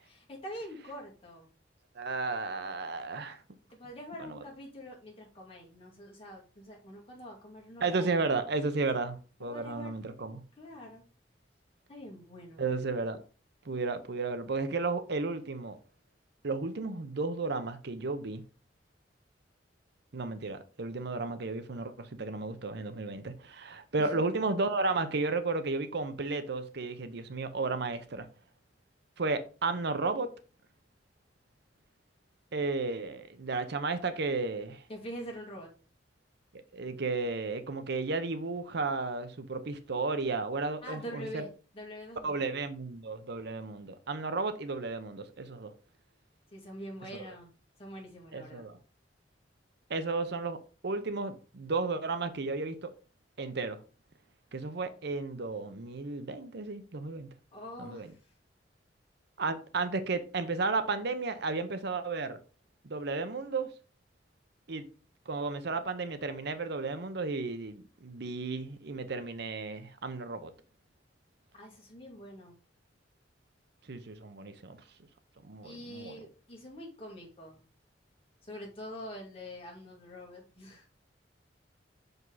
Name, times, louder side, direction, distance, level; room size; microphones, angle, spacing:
voice 1, 0.0-1.5 3.7-8.1 9.5-10.0 10.6-11.0 11.9-12.6 24.0-24.1 34.9-35.7 40.8-41.5 41.7-42.5 46.5-47.5 47.8-48.7 57.5-58.2 71.5-72.6 75.6-77.7 78.4-80.9, equal, 35° left, 2.3 m, -45 dB
voice 2, 2.0-3.4 4.2-4.4 7.8-10.4 12.6-13.2 13.6-15.8 16.4-18.4 20.1-28.3 29.2-30.3 32.5-34.8 36.5-41.5 42.2-45.7 48.3-48.8 49.9-52.9 53.4-53.8 54.5-57.3 57.8-58.1 59.4-62.4 62.8-63.7 64.7-64.9 65.3-70.5 73.9-74.8 75.4-76.2, right 3 dB, 65° right, 0.7 m, -33 dB
6.0 x 5.3 x 4.0 m
head